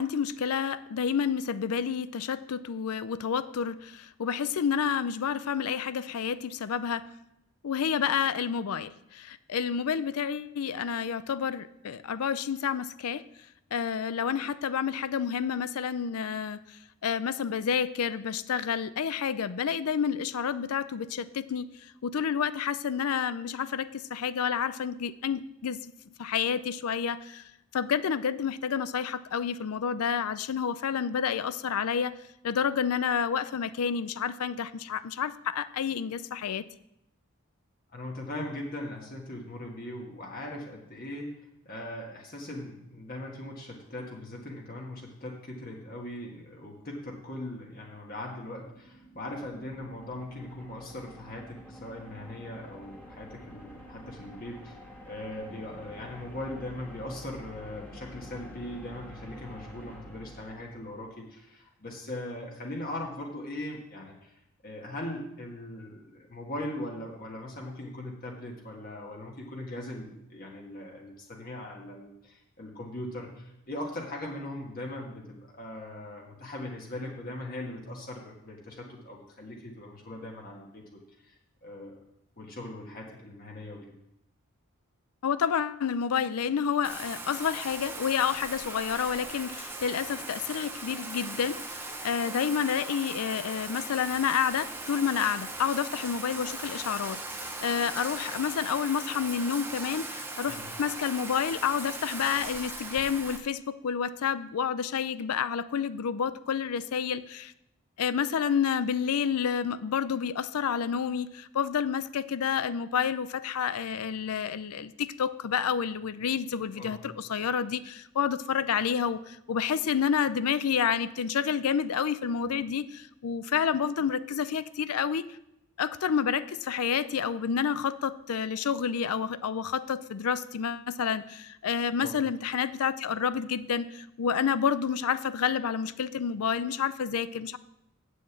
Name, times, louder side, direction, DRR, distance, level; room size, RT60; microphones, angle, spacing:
voice 1, 0.0-7.0 7.6-13.2 13.7-16.6 17.0-21.7 22.0-25.8 26.2-27.4 27.7-32.2 32.4-36.6 85.2-107.5 108.0-125.2 125.8-137.6, left 7 dB, 85° left, 16 dB, 0.4 m, -29 dB
voice 2, 37.9-41.3 41.6-54.8 55.0-64.3 64.6-81.4 81.6-81.9 82.4-83.9 100.5-100.7 116.7-117.0 132.0-132.2, left 1 dB, 40° left, -1 dB, 1.4 m, -40 dB
sound 1, 48.4-61.2, equal, 5° left, 1.4 m, -48 dB
Bathtub (filling or washing), 86.8-103.4, right 2 dB, 10° right, 0.8 m, -39 dB
7.6 x 6.4 x 8.0 m, 0.83 s
head